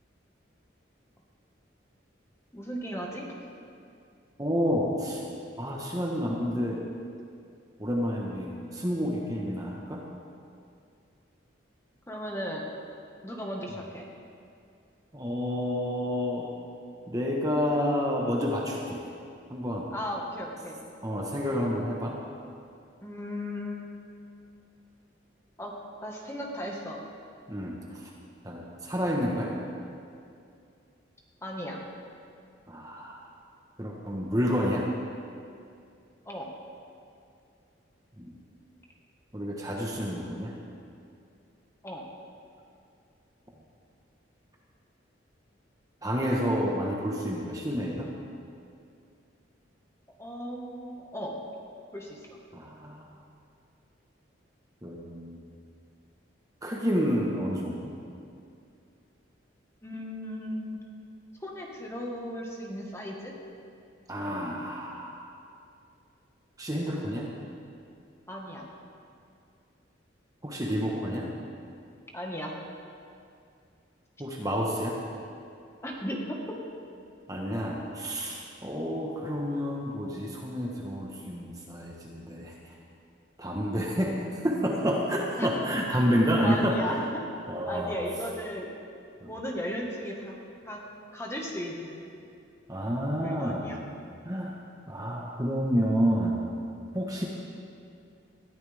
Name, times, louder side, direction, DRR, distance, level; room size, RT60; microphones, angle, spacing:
voice 1, 2.5-3.3 12.1-12.7 13.2-14.1 19.9-20.8 23.0-23.9 25.6-25.7 26.0-27.0 31.4-31.8 36.2-36.5 41.8-42.0 50.2-51.3 51.9-52.4 59.8-60.8 61.4-63.3 68.3-68.7 72.1-72.6 75.8-76.6 85.3-85.5 86.4-87.2 87.7-88.7 89.2-90.4 90.6-90.8 91.1-92.1 93.2-93.9, equal, 15° left, -1 dB, 1.7 m, -36 dB
voice 2, 4.4-5.2 5.6-6.8 7.8-10.0 15.1-16.5 17.1-19.0 19.5-19.9 21.0-22.2 27.5-27.8 28.4-29.5 32.7-33.2 33.8-34.9 38.2-38.3 39.3-40.5 46.0-48.1 52.5-53.1 54.8-55.4 56.6-57.9 64.1-65.2 66.6-67.3 70.4-71.3 74.2-75.0 77.3-82.5 83.4-86.8 87.5-87.9 89.2-89.3 92.7-93.8 94.2-94.5 94.9-96.4 96.9-97.2, equal, 20° right, -2 dB, 1.3 m, -29 dB
20.5 x 13.5 x 3.6 m, 2.5 s
head